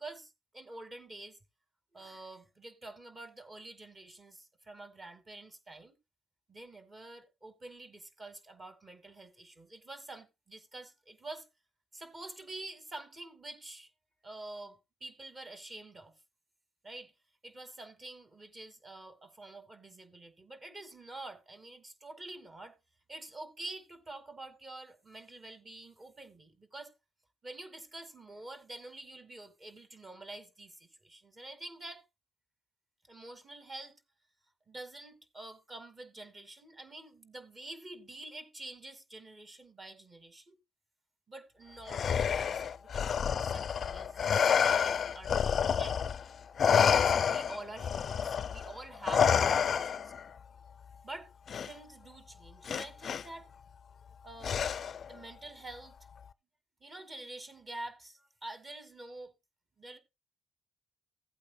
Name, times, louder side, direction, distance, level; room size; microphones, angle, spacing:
voice 1, 0.0-1.4 1.9-6.0 6.5-11.5 11.9-13.9 14.2-16.2 16.8-17.1 17.4-22.8 23.1-26.9 27.4-32.0 33.1-34.0 34.7-40.6 41.3-46.0 46.6-50.1 51.0-51.3 51.6-53.5 54.2-56.0 56.8-59.3 59.8-60.0, right 2 dB, 30° right, 2.3 m, -47 dB
Respiratory sounds, 41.9-46.2 46.6-50.2 51.5-51.7 52.7-53.2 54.4-55.1, left 7 dB, 55° left, 0.4 m, -28 dB
16.0 x 8.6 x 2.3 m
cardioid pair, 90°, 0 cm